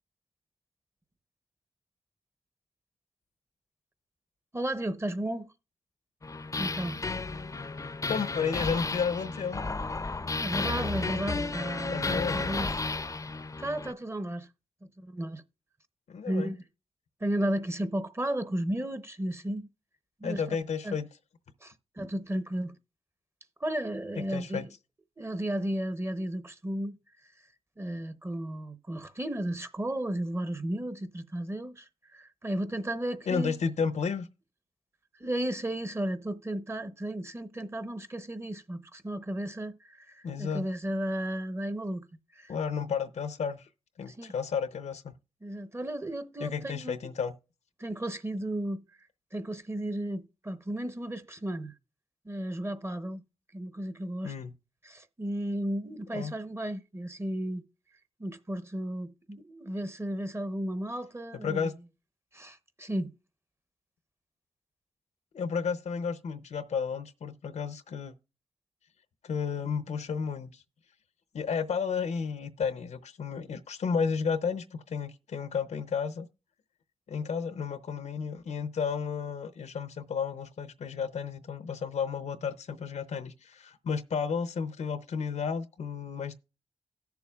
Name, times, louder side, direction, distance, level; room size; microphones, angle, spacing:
voice 1, 4.5-5.5 6.6-7.0 10.4-12.8 13.6-14.5 15.0-15.4 16.3-16.6 17.2-19.7 20.2-20.6 20.8-21.0 21.6-22.7 23.6-24.7 25.2-27.0 27.8-33.5 35.2-42.1 42.3-42.5 44.1-44.3 45.4-47.0 47.8-48.8 49.3-51.7 52.2-53.2 53.5-54.3 54.8-57.6 58.2-61.7 62.3-63.1, right 1 dB, 20° right, 0.8 m, -34 dB
sound 1, 6.2-13.9, left 3 dB, 30° left, 0.5 m, -33 dB
voice 2, 8.1-9.6 11.9-12.4 16.1-16.5 20.2-21.1 24.2-24.6 33.3-34.3 40.2-40.6 42.5-43.7 44.0-45.1 46.4-47.3 54.2-54.5 56.1-56.3 61.3-61.7 65.3-68.1 69.2-70.6 71.3-76.3 77.1-86.3, left 6 dB, 80° left, 0.7 m, -32 dB
17.0 x 6.9 x 2.3 m
cardioid pair, 65°, 11 cm